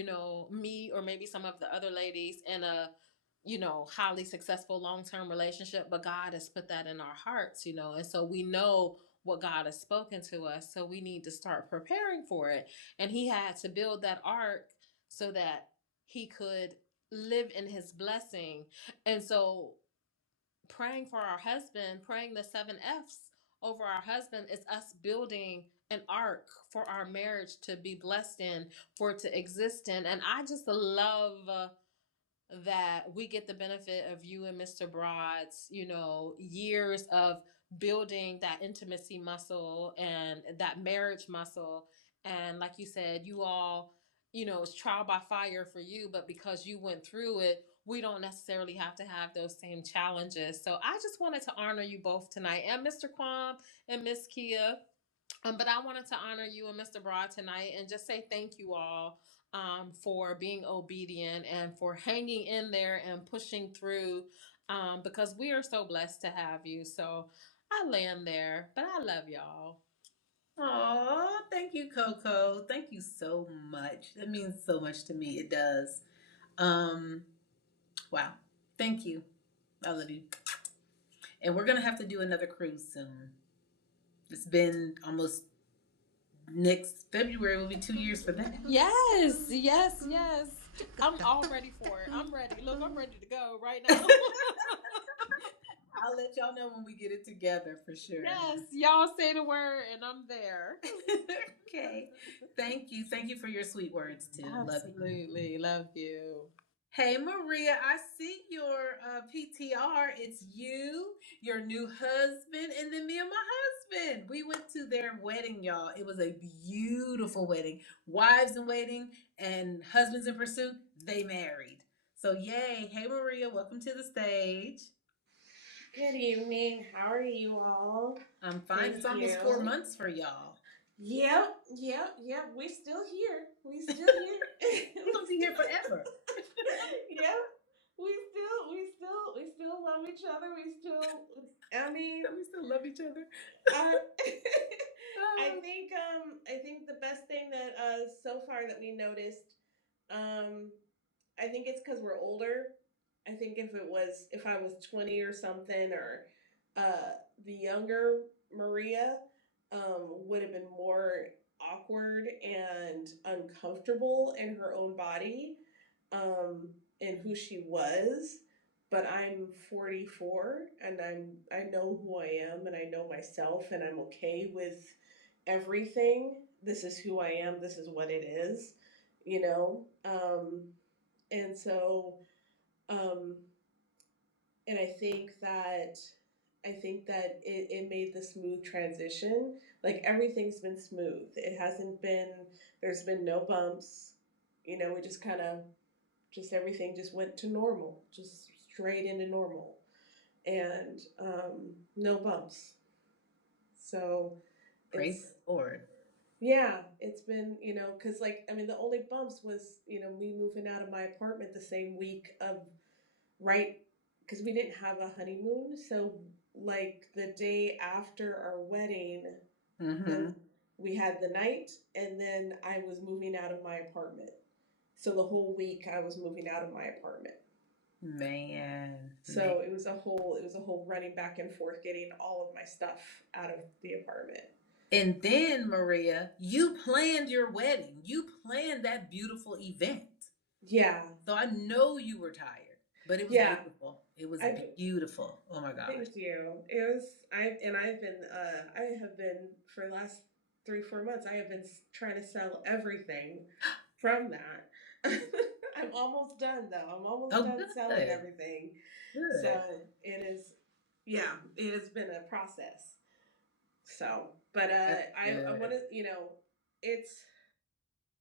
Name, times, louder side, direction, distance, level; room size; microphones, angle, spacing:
voice 1, 0.0-2.9 3.4-8.9 9.2-14.6 15.1-15.6 16.1-16.7 17.1-19.7 20.7-23.0 23.6-25.6 25.9-31.7 32.5-37.4 37.7-41.8 42.2-43.8 44.3-47.6 47.9-54.8 55.4-59.1 59.5-69.8 88.2-96.0 98.1-101.2 101.8-102.0 102.3-102.4 104.4-106.5, left 6 dB, 80° left, 0.6 m, -35 dB
voice 2, 70.6-75.9 76.6-77.2 78.1-78.3 78.8-79.2 79.8-80.6 81.2-83.3 84.3-85.4 86.4-86.8 87.1-88.5 93.9-94.7 95.4-95.5 95.9-98.4 100.8-104.8 106.9-119.1 119.4-121.7 122.2-124.9 128.4-130.5 133.9-134.3 135.1-136.0 136.6-136.7 142.2-143.7 145.2-145.6 205.0-205.1 205.5-205.8 219.8-220.3 228.0-229.5 234.9-240.0 241.3-242.7 243.1-243.3 244.2-244.4 244.8-246.0 253.6-253.8 257.3-257.5 257.9-258.2 259.1-259.6 264.9-265.0 265.3-265.7, left 4 dB, 50° left, 0.8 m, -33 dB
sound 1, 87.2-93.2, right 4 dB, 80° right, 0.8 m, -44 dB
voice 3, 125.4-128.2 128.7-129.7 130.7-134.4 134.6-135.2 136.3-136.4 136.6-137.5 138.0-142.4 143.7-149.3 150.1-150.7 151.4-152.7 153.3-156.2 156.8-158.2 158.5-159.2 159.7-161.3 161.6-165.5 166.1-166.7 167.0-168.4 168.9-174.8 175.5-178.7 179.3-180.7 181.3-182.1 182.9-183.4 184.7-186.1 186.6-189.5 189.8-194.0 194.6-195.6 196.3-199.7 200.4-202.7 203.9-204.3 204.9-205.0 206.4-212.7 213.4-213.7 214.3-216.3 216.5-216.9 217.1-219.4 220.1-220.3 220.8-224.3 225.0-227.3 229.3-234.4 240.6-241.2 243.0-243.6 244.4-244.7 245.9-250.2 250.7-251.6 251.9-253.4 254.0-259.2 259.4-259.8 260.0-260.4 261.1-262.7 263.9-264.3 264.5-266.3 266.8-267.2, right 2 dB, 55° right, 1.8 m, -35 dB
9.3 x 4.8 x 4.6 m
head